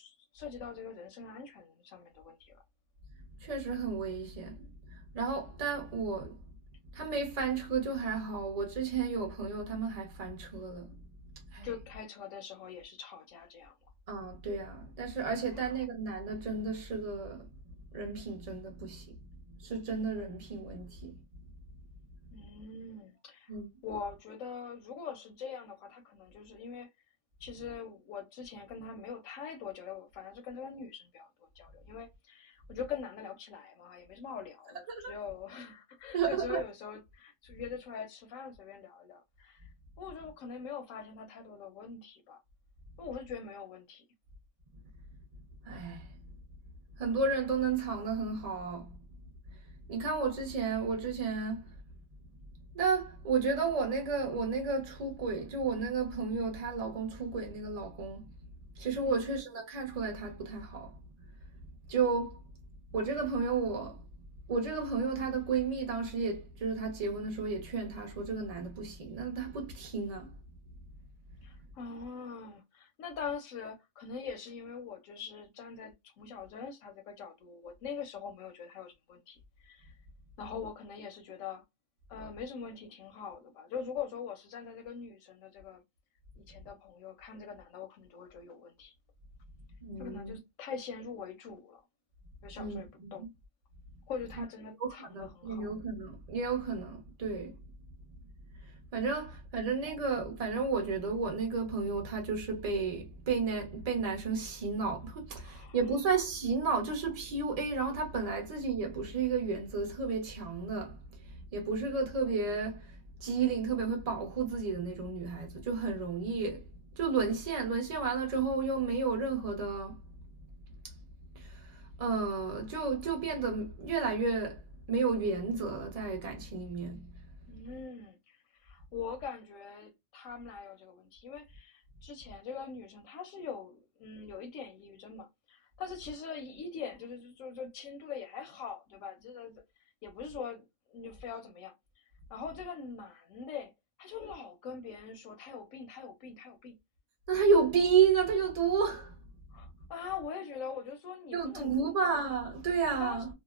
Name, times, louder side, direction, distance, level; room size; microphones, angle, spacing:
voice 1, 0.0-2.6 11.6-13.8 15.5-15.6 22.3-23.5 23.8-26.9 27.4-31.3 31.6-39.7 40.0-42.4 43.0-44.0 59.0-59.3 71.4-79.9 80.4-81.6 82.1-85.8 86.4-88.9 90.0-91.8 92.4-93.2 94.1-95.7 105.4-105.8 127.5-139.6 140.0-141.7 142.3-143.7 144.0-146.8 149.5-151.9 153.0-153.2, left 6 dB, 85° left, 1.0 m, -43 dB
voice 2, 3.4-6.4 6.9-11.0 11.5-11.7 14.1-17.5 17.9-19.1 19.5-21.1 23.5-23.7 34.9-35.1 36.1-36.6 45.6-46.1 47.0-48.9 49.9-51.7 52.7-58.2 58.8-60.9 61.9-62.4 62.9-64.0 64.5-70.3 89.8-90.4 92.6-93.3 94.8-97.5 98.6-111.0 111.3-116.7 117.0-120.0 120.8-120.9 121.3-124.6 124.9-127.2 147.3-149.1 151.3-153.3, right 5 dB, 35° right, 0.8 m, -32 dB
2.7 x 2.1 x 2.3 m
omnidirectional pair, 1.3 m